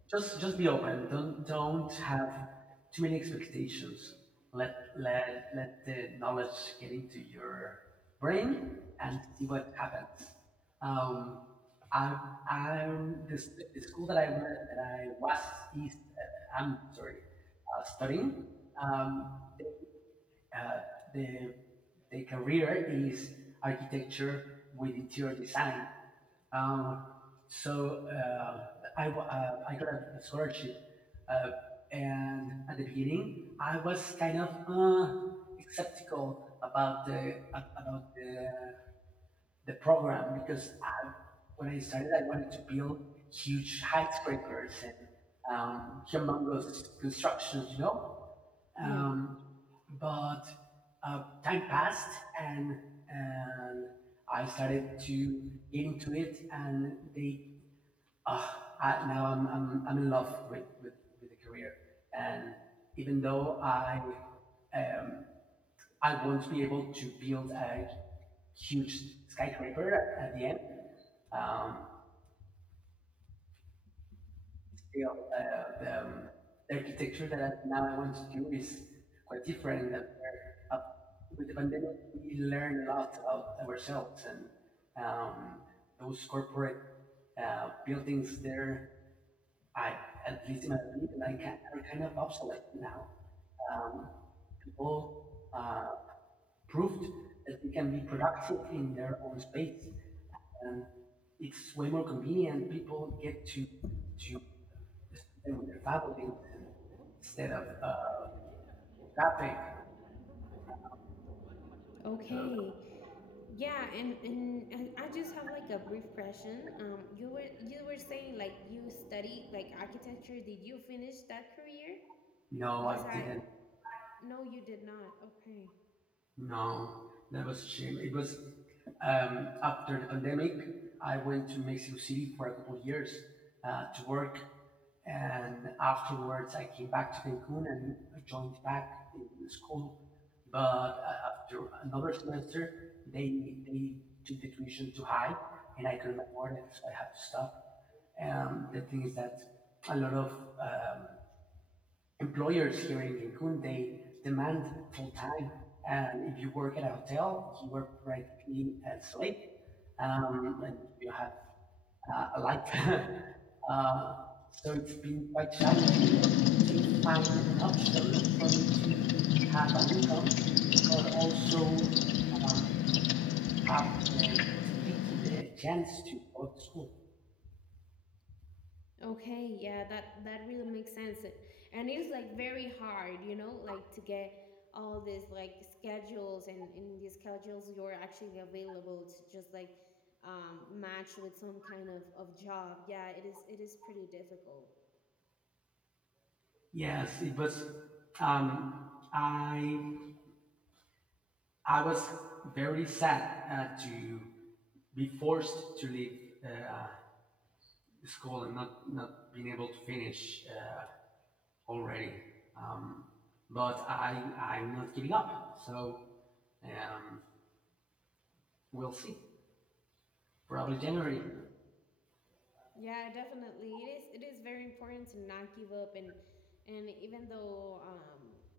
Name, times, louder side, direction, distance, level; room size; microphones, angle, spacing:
voice 1, 0.1-2.6 2.9-4.2 4.5-7.9 8.2-10.3 10.8-11.5 11.9-17.2 17.7-18.4 18.7-20.0 20.5-21.6 22.1-26.1 26.5-30.9 31.3-38.8 39.7-45.1 45.4-48.3 48.7-49.3 49.9-50.6 51.0-54.0 54.3-57.5 58.2-60.9 61.4-61.8 62.1-62.7 63.0-64.4 64.7-65.4 66.0-68.0 68.6-71.0 71.3-72.0 74.9-76.3 76.7-79.0 79.3-80.9 81.4-84.5 85.0-87.0 87.4-88.9 89.7-93.1 93.6-94.2 94.8-95.1 95.5-96.2 96.7-99.9 100.5-101.0 101.4-103.7 104.2-104.4 105.1-106.7 107.2-108.6 109.2-109.8 110.7-110.8 112.3-112.5 122.5-123.4 123.8-124.2 126.4-133.3 133.6-134.6 135.0-140.0 140.5-147.8 148.1-149.6 149.8-151.2 152.2-159.5 160.0-161.5 162.0-163.4 163.6-169.2 169.5-172.7 173.6-176.9 183.7-183.8 191.6-191.7 193.8-193.9 196.7-197.9 198.1-200.1 201.6-204.5 204.9-207.1 207.6-207.7 208.0-211.0 211.7-213.1 213.5-216.2 216.6-217.2 218.7-219.3 220.5-221.5 222.6-222.7, right 2 dB, 5° right, 0.6 m, -37 dB
sound 1, 105.5-120.3, right 3 dB, 30° right, 1.7 m, -56 dB
voice 2, 112.0-113.1 113.5-122.0 122.8-123.3 124.2-125.7 155.1-155.2 173.5-173.6 179.0-185.5 185.8-189.7 190.2-194.7 221.1-221.5 222.7-226.3 226.7-228.4, left 5 dB, 50° left, 1.5 m, -44 dB
sound 2, 165.6-175.4, left 14 dB, 75° left, 0.5 m, -29 dB
22.5 x 8.7 x 5.3 m
cardioid pair, 90°, 20 cm